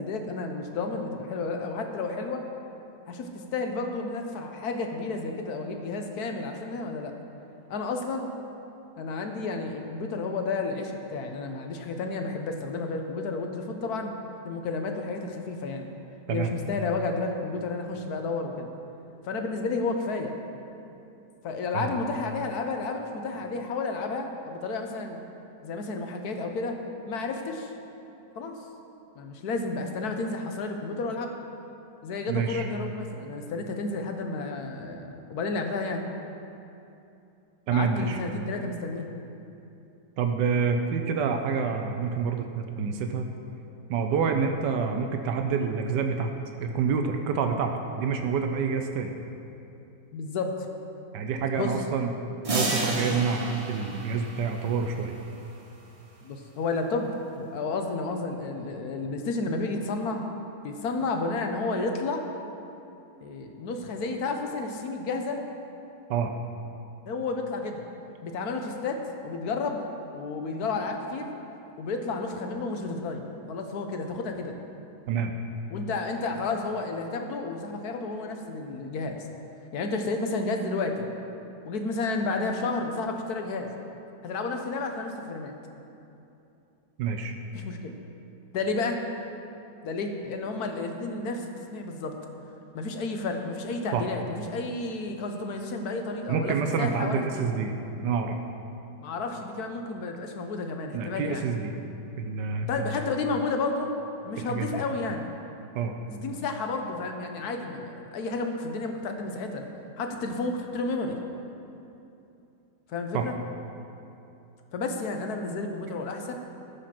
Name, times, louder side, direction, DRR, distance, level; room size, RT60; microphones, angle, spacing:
voice 1, 0.0-2.4 3.1-7.1 7.7-8.3 9.0-14.1 14.4-15.9 16.3-18.7 19.2-20.3 21.4-25.2 25.6-26.8 27.1-27.7 28.4-28.5 29.2-31.3 32.0-36.0 37.7-39.1 44.1-44.3 50.1-50.6 51.6-51.7 52.9-53.1 56.2-60.2 60.6-62.2 63.2-65.4 67.1-67.9 68.2-69.8 70.1-71.3 71.8-74.5 75.7-79.2 79.7-81.1 81.6-83.7 84.2-85.5 87.5-88.0 88.5-89.0 89.8-92.1 92.7-97.5 99.0-101.5 102.7-103.9 104.2-105.3 106.1-109.6 110.0-111.2 112.9-113.4 114.7-116.3, left 3 dB, 65° left, 4 dB, 1.3 m, -31 dB
voice 2, 32.3-32.7 37.7-38.2 40.2-43.3 43.9-46.3 46.6-47.7 48.0-49.1 51.1-52.1 52.5-55.1 66.1-66.3 75.1-75.3 87.0-87.3 93.9-94.0 96.3-97.7 98.0-98.4 100.9-101.7 102.2-103.0 104.4-104.7 105.7-105.9 113.1-113.3, right 5 dB, 80° right, 5 dB, 1.3 m, -27 dB
sound 1, 52.4-55.2, right 2 dB, 25° right, 0.9 m, -32 dB
14.5 x 5.1 x 5.9 m, 2.8 s
omnidirectional pair, 1.8 m